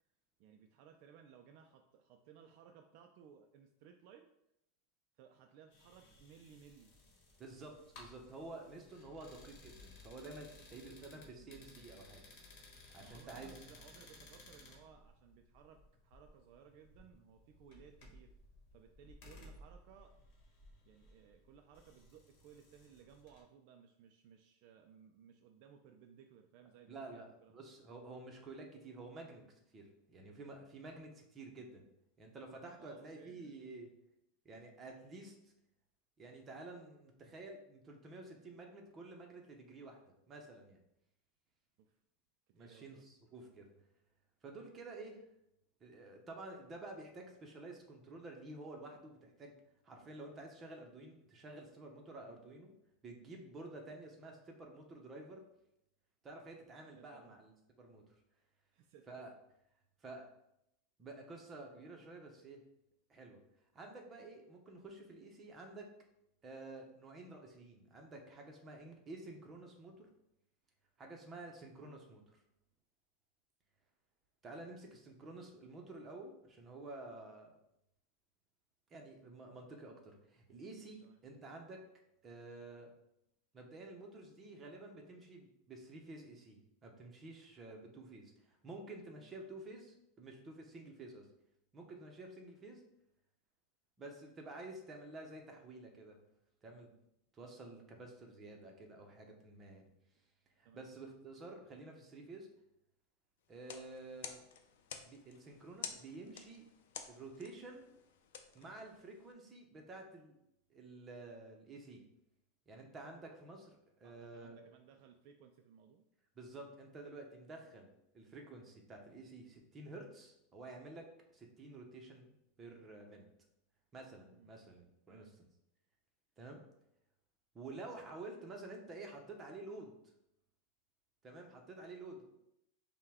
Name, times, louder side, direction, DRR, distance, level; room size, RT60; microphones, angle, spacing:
voice 1, 0.4-4.3 5.2-6.9 10.6-11.9 13.0-18.3 18.7-20.1 20.8-27.6 32.8-33.6 41.8-42.0 42.6-43.1 57.0-57.4 58.7-59.3 81.0-81.2 89.2-89.5 100.6-100.9 114.0-116.0 124.3-124.5 125.1-125.3, right 7 dB, 50° right, 4 dB, 0.3 m, -61 dB
sound 1, 5.7-23.4, left 2 dB, 50° left, 1.3 m, -59 dB
voice 2, 7.4-12.2 12.9-13.6 26.9-29.4 29.7-31.9 32.2-33.9 34.4-35.5 36.2-40.0 40.3-40.8 42.5-43.7 44.4-45.2 45.8-49.5 49.8-52.7 53.0-55.4 56.2-58.0 59.1-59.3 60.0-60.3 61.0-62.6 63.1-63.4 63.7-65.9 66.4-70.1 71.0-72.4 74.4-77.5 78.9-81.8 82.2-82.9 83.5-91.3 91.7-92.8 94.0-96.2 96.6-96.9 97.3-99.9 100.6-102.5 103.5-104.4 105.0-106.6 107.1-107.9 108.5-110.4 110.7-112.0 112.7-114.6 116.3-123.3 123.9-125.3 126.4-126.6 127.5-130.0 131.2-132.4, right 2 dB, 20° right, 2 dB, 0.8 m, -51 dB
sound 2, 103.5-109.3, left 7 dB, 80° left, 0.5 m, -51 dB
5.5 x 2.2 x 3.5 m, 0.81 s
supercardioid pair, 155°, 0 cm